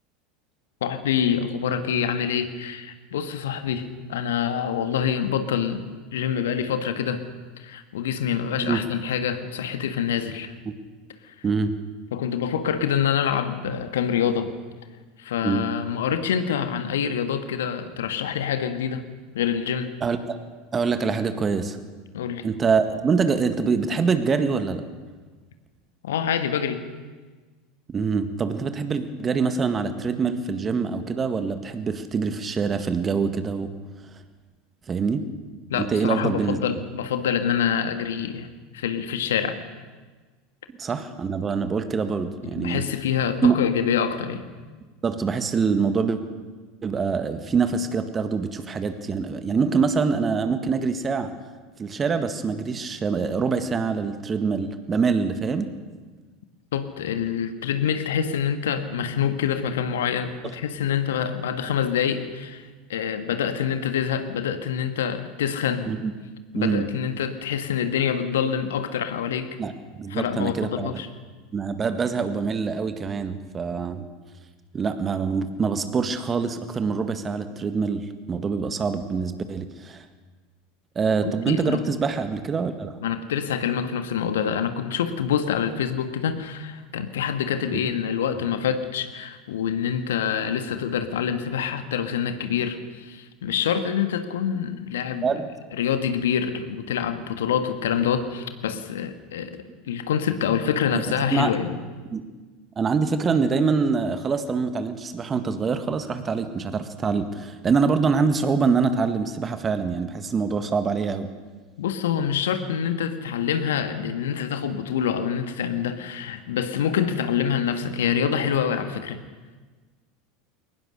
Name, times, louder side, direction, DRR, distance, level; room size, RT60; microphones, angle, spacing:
voice 1, 0.8-5.8 6.1-7.2 7.6-10.5 11.2-11.3 12.1-14.5 15.2-19.0 19.3-19.9 22.1-22.4 26.0-26.8 35.7-38.5 38.7-39.6 42.6-44.4 56.7-65.9 66.5-69.5 70.1-71.1 81.2-81.8 83.0-95.3 95.7-99.6 99.9-101.7 111.8-119.2, left 8 dB, 70° left, 9 dB, 1.6 m, -26 dB
voice 2, 11.4-11.8 15.4-15.7 20.0-20.4 20.7-21.8 22.4-24.8 27.9-33.7 34.9-35.3 35.7-36.6 40.8-42.8 43.4-43.7 45.0-46.2 46.8-51.3 51.8-55.7 65.9-66.1 66.5-66.9 69.6-71.0 71.5-74.1 74.7-80.0 81.0-82.9 87.7-87.9 95.2-95.5 100.9-101.0 101.3-101.6 102.1-102.2 102.8-111.3, right 5 dB, 25° right, 10 dB, 1.8 m, -25 dB
22.0 x 19.5 x 6.5 m, 1.4 s
figure-of-eight pair, 80°, 0 cm